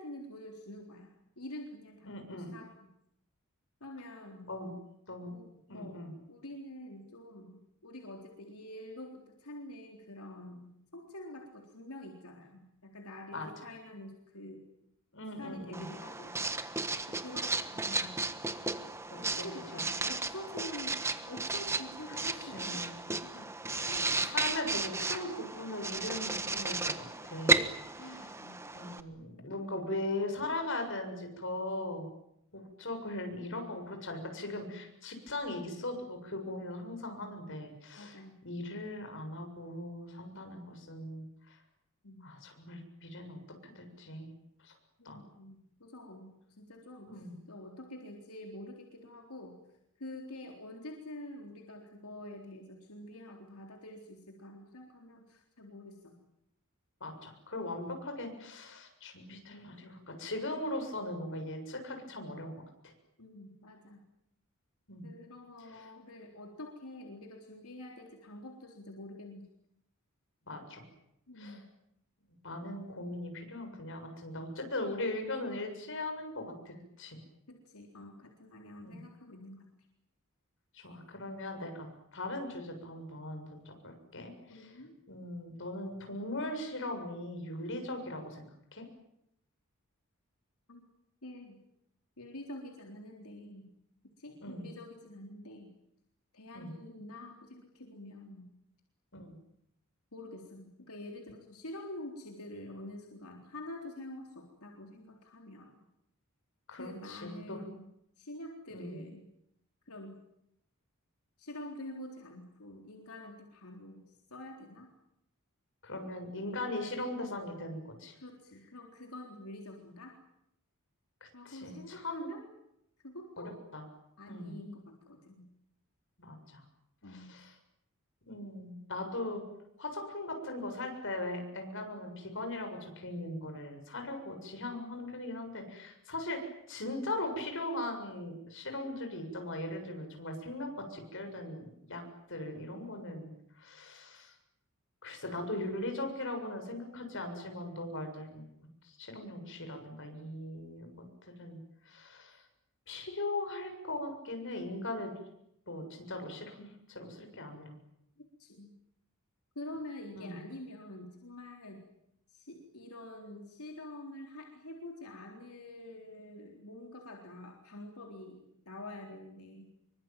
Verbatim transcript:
있는 돈을 주는 거야. 일은 그냥 다 응, 같이 응. 하고. 그러면 어, 너무, 응, 어, 응. 우리는 좀 우리가 어쨌든 일로부터 찾는 그런 성취감 같은 거 분명히 있잖아요. 약간 나를 맞아. 디파인하는 그 응, 수단이 응, 되는 응. 그치, 그치. 삶의 되게 큰 부분을 이루는 것 같아. 음, 뭔가 왜 살아가야 되는지 더 목적을 잃어가고 그렇지 않을까? 지금 직장이 있어도 그 고민은 항상 하는데, 맞아요. 일을 안 하고 산다는 것은, 아, 정말 미래는 어떻게 될지 무섭다. 음, 무서워. 진짜 좀, 음, 좀 어떻게 될지 모르겠기도 하고, 그게 언제쯤 우리가 그거에 대해서 준비하고 받아들일 수 있을까라고 생각하면 잘 모르겠어. 맞아. 그걸 완벽하게 준비될 날이 올까? 지금으로서는 뭔가 예측하기 참 어려운 것 같아. 음, 맞아. 음, 그런 거를 어떻게 우리가 준비해야 될지 방법도 진짜 모르겠네. 맞아. 음, 많은 고민이 필요한 분야 같은데, 어쨌든 우리 의견은 일치하는 것 같아, 그치? 그치. 어, 같은 방향으로 음, 생각하고 있는 것 같아. 좋아. 그러면 내가 다른 주제도 한번 던져볼게. 음, 음, 너는 동물 실험이 윤리적이라고 생각해? 아, 이게 윤리적이진 않은데, 그치? 응, 윤리적이진 않은데, 응, 대안이 있나 하고 생각해보면, 응, 모르겠어. 그러니까 예를 들어서 실험용 쥐들을 어느 순간 하나도 사용할 수 없다고 생각하면 그 그렇지. 또, 많은 응, 신약들을 그럼 실험도 해보지 않고 인간한테 바로 써야 되나? 그러면 인간이 실험 대상이 되는 거지. 그렇지. 그럼 그건 윤리적인가? 라고 그치. 참 생각하면 그것도 어렵다. 응, 아닌 것 같거든. 맞아. 어, 음, 나도 화장품 같은 거 살 때 왜 엔간하면 비건이라고 적혀 있는 거를 사려고 지향하는 편이긴 한데 사실 진짜로 필요한 실험들이 있잖아. 예를 들면 정말 생명과 직결된 약들 이런 거는 글쎄 나도 윤리적이라고는 생각하지 않지만 너 말대로 실험용 쥐라든가 이것들은 필요할 것 같긴 해. 인간을 뭐 진짜로 실험체로 쓸 게 아니라. 그렇지. 그러면 이게 응. 아니면 정말 시, 이런 실험을 하- 해보지 않을 뭔가가 나, 방법이 나와야 되는데,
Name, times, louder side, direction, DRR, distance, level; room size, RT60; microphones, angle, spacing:
voice 1, 0.0-2.9 3.8-4.5 5.3-6.0 6.3-14.6 15.4-16.3 17.1-18.2 19.1-21.0 21.3-23.5 23.9-24.2 28.0-28.6 38.0-38.4 42.0-42.3 45.0-49.6 50.0-56.2 63.2-64.0 65.0-69.5 71.3-71.7 77.5-79.7 84.5-85.0 90.7-90.8 91.2-91.6 92.2-93.7 94.2-95.7 96.3-98.5 100.1-105.8 106.7-107.9 108.2-109.2 109.9-110.2 111.4-114.9 118.1-120.2 121.3-122.5 123.0-123.6 124.2-125.5 127.0-127.3 158.2-158.7 159.6-161.8 162.3-169.7, left 1 dB, 85° left, 2 dB, 3.9 m, -47 dB
voice 2, 2.1-2.5 4.5-4.7 5.1-5.3 5.7-6.1 13.3-13.5 15.1-15.9 19.3-19.5 22.4-23.1 23.7-27.6 27.9-28.3 28.7-32.1 32.5-41.6 42.2-44.3 44.6-44.8 45.0-45.2 47.1-47.3 57.0-62.9 64.9-65.1 65.7-65.9 70.5-70.8 71.4-71.6 72.4-77.2 78.8-79.0 80.7-84.7 85.1-88.9 94.4-94.7 96.5-96.7 99.1-99.4 106.7-107.6 108.7-109.0 115.8-118.2 121.2-122.3 123.4-123.5 123.7-123.8 124.3-124.5 126.2-126.6 127.1-127.5 128.3-129.4 129.8-142.0 142.3-144.3 145.0-148.4 148.8-151.6 151.8-152.4 152.9-155.1 155.7-157.8 160.1-160.4, left 2 dB, 60° left, 5 dB, 7.2 m, -39 dB
Writing, 15.7-29.0, right 3 dB, 10° right, 1.4 m, -34 dB
25.5 x 24.0 x 9.2 m, 0.79 s
head